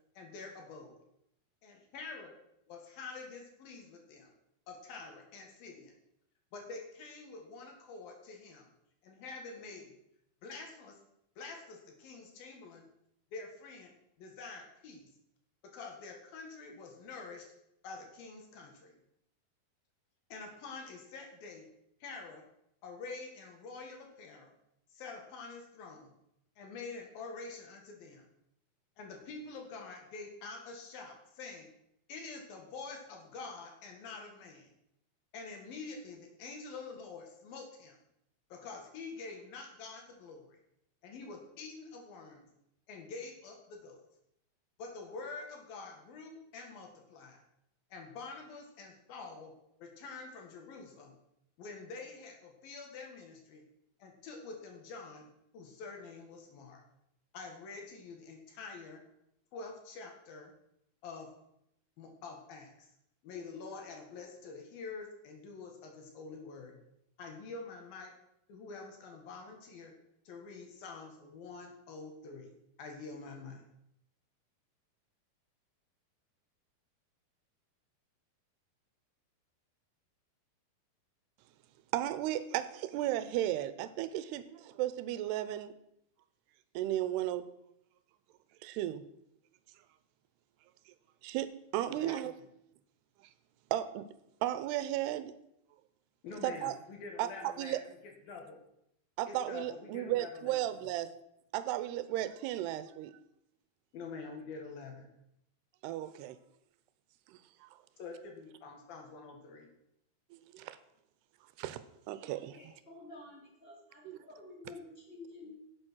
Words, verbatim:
and their abode. And Herod was highly displeased with them of Tyre and Sidon. But they came with one accord to him, and having made Blastus, Blastus the king's chamberlain, their friend, desired peace, because their country was nourished by the king's country. And upon a set day, Herod, arrayed in royal apparel, sat upon his throne, and made an oration unto them. And the people of God gave out a shout, saying, It is the voice of God and not of man. And immediately the angel of the Lord smote him, because he gave not God the glory, and he was eaten of worms, and gave up the ghost. But the word of God grew and multiplied, and Barnabas and Saul returned from Jerusalem when they had fulfilled their ministry, and took with them John, whose surname was Mark. I have read to you the entire twelfth chapter of, of Acts. May the Lord add a blessing to the hearers and doers of his holy word. I yield my mic to whoever's going to volunteer to read Psalms one oh three. I yield my mic. Aren't we? I think we're ahead. I think it should supposed to be eleven and then one oh two. Should aren't we on? Uh, aren't we ahead? No, I ma'am. thought, We did I thought we, eleven last week. It's double. I It's thought double. we We we did read eleven twelve last last. I thought we read ten last week. No, ma'am. We did eleven. Oh, okay. So it should be um, Psalms one oh three. Okay. Hold on, because I just want to remember changing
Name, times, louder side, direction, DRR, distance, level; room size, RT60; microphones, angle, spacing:
voice 1, 0.1-1.0 1.6-2.3 2.7-4.3 4.7-5.9 6.5-8.7 9.0-9.9 10.4-11.0 11.4-12.9 13.3-13.9 14.2-15.1 15.7-17.5 17.8-18.9 20.3-21.7 22.0-22.4 22.8-24.5 24.9-26.1 26.6-28.3 29.0-31.7 32.1-34.7 35.3-38.0 38.5-40.6 41.0-42.5 42.9-44.0 44.8-47.4 47.9-49.5 49.8-51.2 51.6-53.6 54.0-55.3 55.5-56.8 57.3-59.0 59.5-60.5 61.0-61.3 62.0-62.9 63.2-66.7 67.2-68.1 68.5-69.9 70.2-72.5 72.8-73.6 91.8-92.2 96.2-97.8 98.3-98.6 99.3-100.8 103.9-105.1 108.0-109.7, left 4 dB, 65° left, 2 dB, 3.4 m, -47 dB
voice 2, 81.9-85.7 86.8-87.5 88.6-89.0 91.2-92.3 93.7-94.1 94.4-95.3 96.4-96.7 97.2-97.3 97.6-97.8 99.2-101.1 101.5-103.1 105.8-106.4 107.3-107.7 110.3-110.8 111.6-111.8 112.1-112.2 114.1-114.2, right 13 dB, 90° right, 13 dB, 2.8 m, -34 dB
voice 3, 112.9-114.0 114.3-115.5, left 2 dB, 15° left, -4 dB, 3.7 m, -50 dB
11.0 x 8.0 x 6.2 m, 0.78 s
omnidirectional pair, 4.6 m